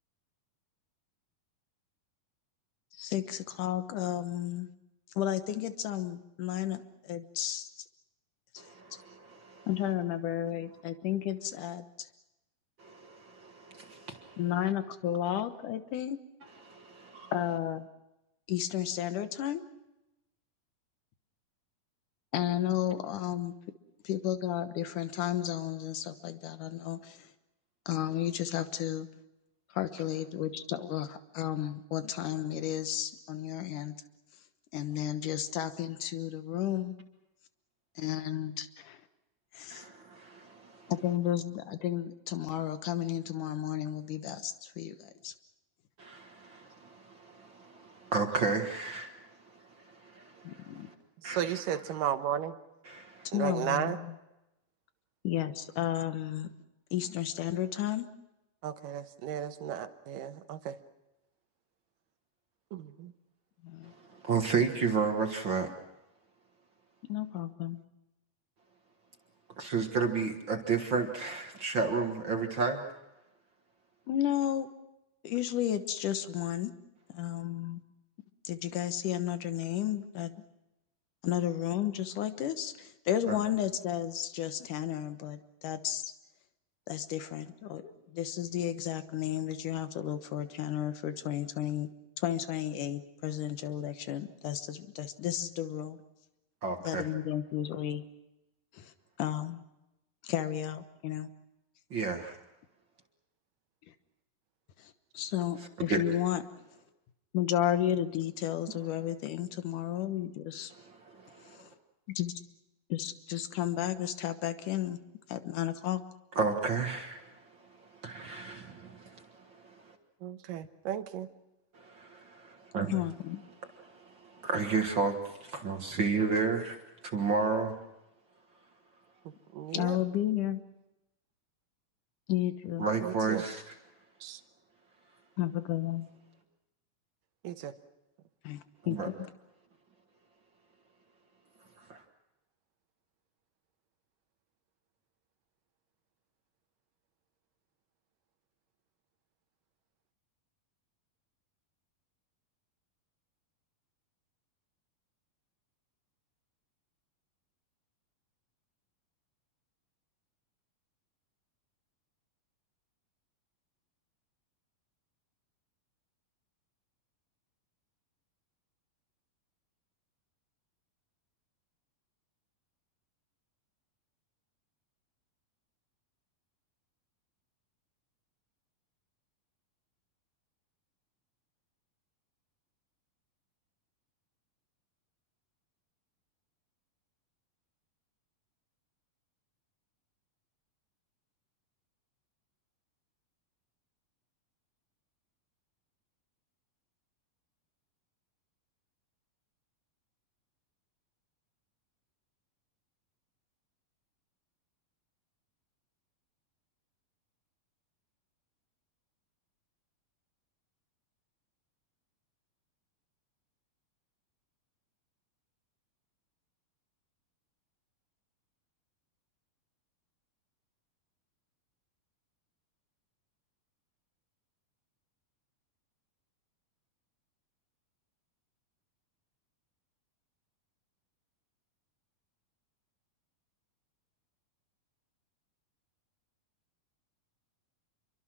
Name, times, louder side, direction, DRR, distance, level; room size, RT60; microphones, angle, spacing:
voice 1, 2.9-4.7 5.2-7.8 9.7-12.1 14.4-16.2 17.3-17.9 18.5-19.6 22.3-23.5 24.0-27.3 27.9-29.1 29.7-33.9 34.7-37.0 38.0-39.0 39.5-39.9 40.9-45.3 50.4-50.9 53.3-54.1 55.2-56.5 56.9-58.1 63.6-63.9 67.1-67.8 74.1-74.7 75.2-76.7 77.1-77.8 78.4-80.3 81.2-86.1 86.9-91.9 92.2-96.0 96.8-98.0 98.7-98.9 99.2-99.6 100.2-101.3 104.8-106.4 107.3-110.7 111.6-111.7 112.2-112.3 112.9-115.0 115.3-116.0 122.9-123.4 129.7-130.6 132.3-132.9 135.4-136.1 138.4-139.3, left 12 dB, 70° left, 10 dB, 2.6 m, -33 dB
voice 2, 8.6-9.7 12.8-14.4 16.6-17.3 39.7-40.9 46.0-50.9 51.2-51.4 52.9-53.3 63.8-65.7 69.6-72.8 83.3-83.4 96.6-97.1 101.9-102.4 105.9-106.0 110.8-111.7 116.3-119.9 121.7-123.0 123.8-126.7 127.0-127.8 132.8-133.6 138.8-139.1 141.9-142.0, right 4 dB, 45° right, 4 dB, 1.7 m, -33 dB
voice 3, 51.2-52.6 53.3-54.0 58.6-60.8 62.7-63.1 120.2-121.3 129.5-130.0 133.0-133.4 134.2-134.4 137.4-137.7, right 9 dB, 75° right, 9 dB, 2.6 m, -34 dB
28.0 x 23.5 x 6.2 m, 0.93 s
omnidirectional pair, 4.1 m